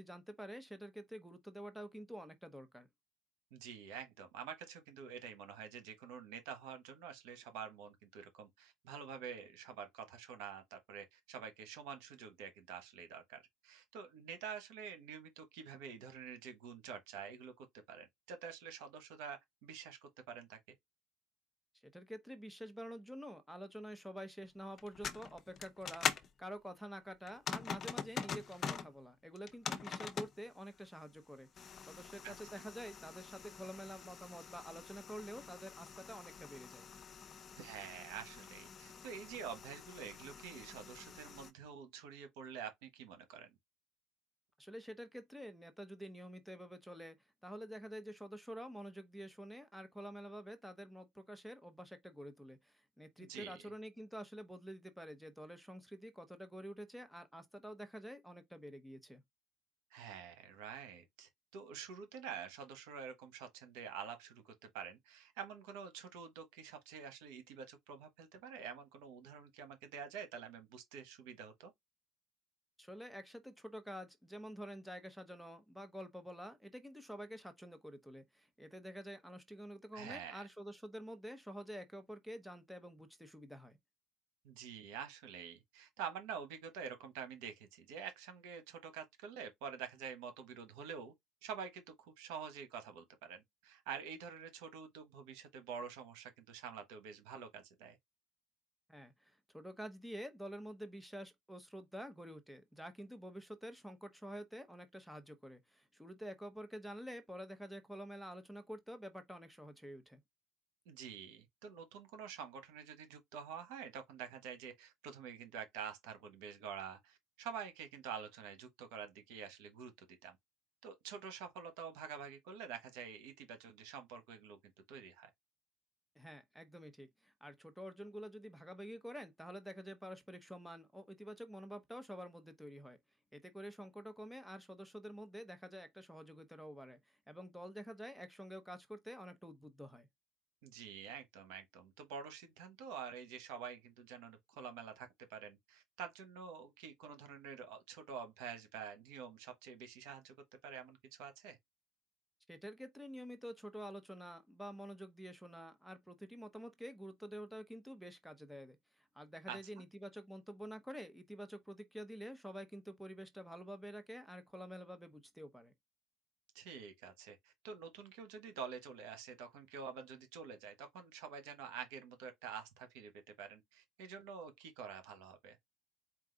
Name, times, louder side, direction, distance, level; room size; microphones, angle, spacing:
voice 1, 0.0-2.9 21.8-26.1 26.4-36.9 44.6-47.2 47.4-59.2 72.8-83.8 98.9-110.2 126.2-133.0 133.3-140.1 152.5-158.8 159.1-165.7, equal, ahead, 0.8 m, -49 dB
voice 2, 3.5-20.6 32.2-32.4 37.6-43.5 53.2-53.7 59.9-71.7 79.9-80.5 84.4-91.1 91.4-98.0 110.9-119.9 120.2-120.4 120.8-124.6 124.9-125.3 140.6-150.3 150.6-151.6 159.5-159.6 166.5-173.1 173.4-175.6, right 7 dB, 85° right, 1.1 m, -48 dB
sound 1, 24.8-26.3 27.3-28.9 29.4-30.3 31.6-41.5, left 7 dB, 45° left, 0.7 m, -44 dB
4.6 x 2.4 x 3.8 m
supercardioid pair, 100°, 0 cm